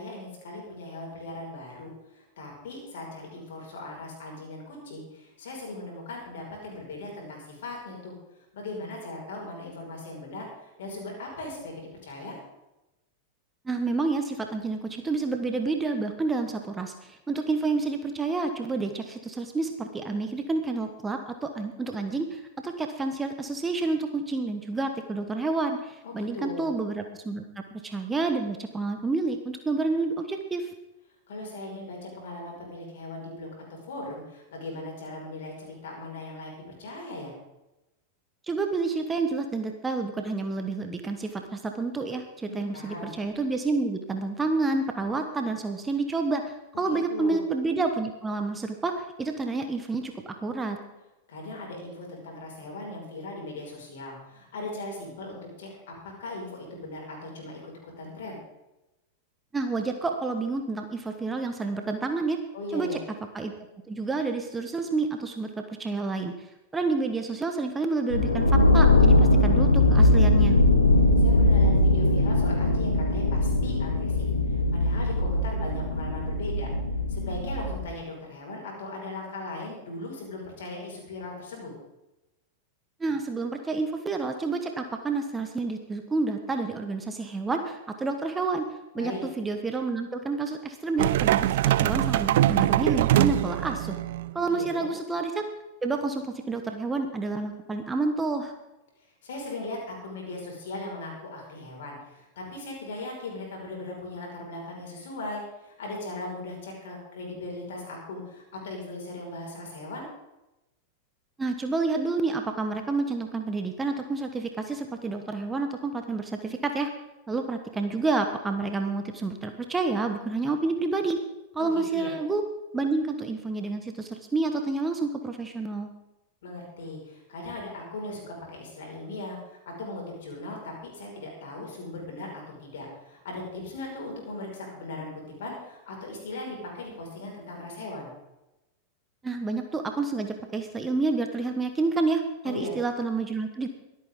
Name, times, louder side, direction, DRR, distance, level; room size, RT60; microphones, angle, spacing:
voice 1, 0.0-8.1 8.5-12.4 26.0-26.7 31.3-36.5 36.8-37.3 42.5-43.1 46.7-47.4 51.3-58.4 62.5-63.1 71.2-76.7 77.1-81.7 89.0-89.2 94.3-94.9 99.2-110.1 121.6-122.1 126.4-138.1 142.4-142.7, left 2 dB, 60° left, -1 dB, 5.6 m, -38 dB
voice 2, 13.6-30.7 38.5-50.8 59.5-62.4 62.7-62.9 63.3-63.5 63.9-66.3 66.7-70.6 83.0-88.6 88.9-94.0 94.3-95.4 95.8-98.5 111.4-116.9 117.3-121.2 121.5-122.4 122.7-125.9 139.2-143.7, right 3 dB, 15° right, 5 dB, 1.4 m, -29 dB
sound 1, 68.1-77.9, left 2 dB, 80° left, 1.5 m, -21 dB
sound 2, 91.0-94.3, right 14 dB, 55° right, 0.4 m, -23 dB
24.0 x 8.8 x 3.9 m, 0.97 s
figure-of-eight pair, 90°, 0 cm